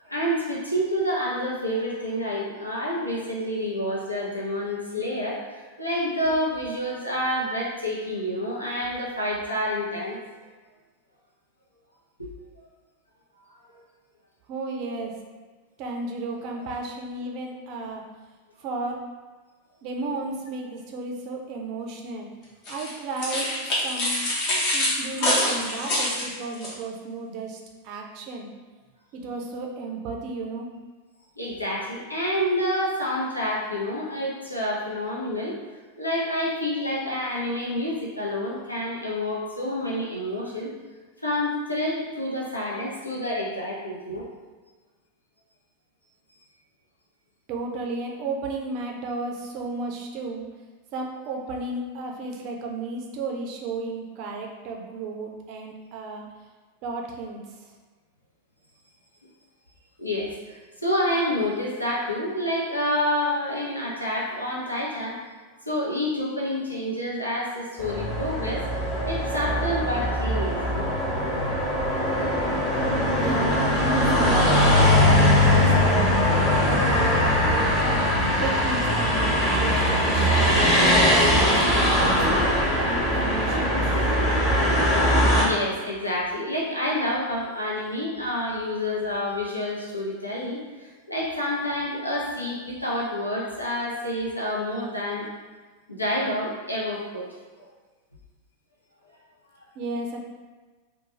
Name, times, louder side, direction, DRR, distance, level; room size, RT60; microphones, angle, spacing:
voice 1, 0.0-10.2 12.2-12.3 31.4-35.6 36.0-40.7 41.2-44.2 60.0-65.2 65.7-68.6 69.0-70.9 85.4-95.3 95.9-97.3 97.6-97.7, left 1 dB, 85° left, -5 dB, 0.6 m, -28 dB
voice 2, 14.5-15.1 15.8-18.0 18.6-19.0 19.8-22.3 22.7-24.1 24.7-28.5 29.1-30.7 47.5-50.5 50.9-56.2 56.8-57.6 73.2-76.2 76.7-78.1 78.4-82.2 82.8-83.8 99.8-100.2, right 3 dB, 40° right, 1 dB, 0.4 m, -33 dB
sound 1, 22.7-26.7, left 1 dB, 45° left, 0.9 m, -26 dB
sound 2, 67.8-85.4, left 1 dB, 15° left, 1.0 m, -21 dB
2.5 x 2.2 x 3.0 m, 1.4 s
figure-of-eight pair, 90°, 0 cm